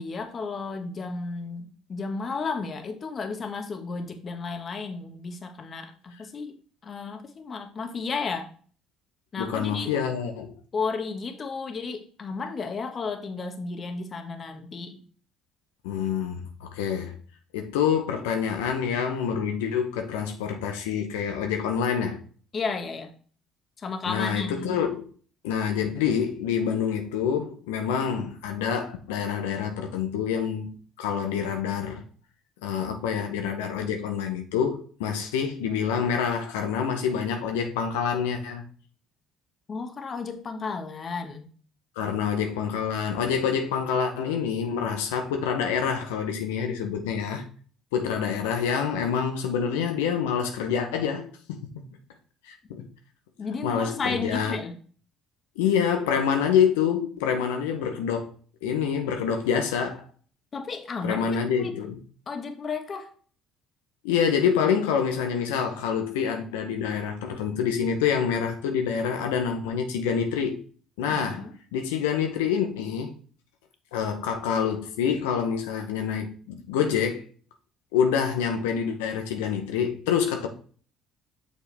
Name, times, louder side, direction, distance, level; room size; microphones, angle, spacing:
voice 1, 0.0-6.5 6.8-8.5 9.3-9.9 10.7-15.0 22.5-23.1 23.8-24.8 39.7-41.4 53.4-54.7 60.5-61.2 61.6-61.7 62.3-63.1 71.1-71.5, left 4 dB, 40° left, 1.2 m, -33 dB
voice 2, 9.4-10.6 15.8-17.1 17.5-22.2 24.1-25.1 25.4-30.7 31.0-32.0 32.6-38.6 42.0-47.4 47.9-51.8 52.4-52.9 53.6-54.6 55.6-58.3 58.6-60.1 61.0-62.0 64.0-70.6 71.0-73.1 73.9-77.2 77.9-80.5, left 7 dB, 90° left, 0.8 m, -27 dB
6.3 x 5.1 x 3.4 m
supercardioid pair, 70°, 0 cm